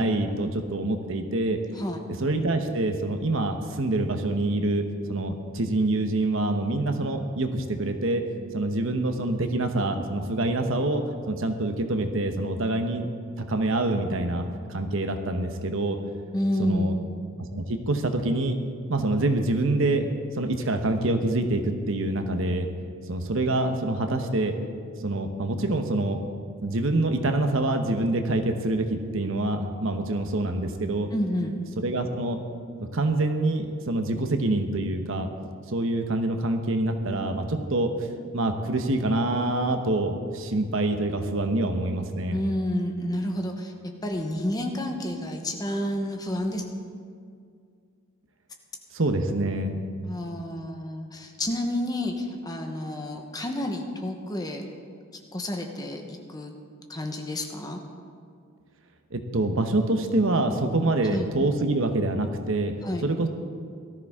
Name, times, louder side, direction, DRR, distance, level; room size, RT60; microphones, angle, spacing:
voice 1, 0.0-1.6 2.1-8.2 8.5-13.0 13.4-16.0 16.6-16.9 17.4-18.6 18.9-20.1 20.4-22.7 23.1-24.5 25.0-26.2 26.6-31.1 31.8-32.4 32.9-35.3 35.7-37.9 38.3-42.4 48.9-49.7 59.1-62.7 63.0-63.3, right 2 dB, 60° right, 6 dB, 1.1 m, -26 dB
voice 2, 16.3-17.0 31.1-31.6 42.3-46.6 50.0-54.6 55.3-56.5 56.9-57.8 61.1-61.3 62.8-63.1, left 1 dB, 15° left, 3 dB, 1.1 m, -30 dB
18.0 x 13.5 x 3.7 m, 2.2 s
head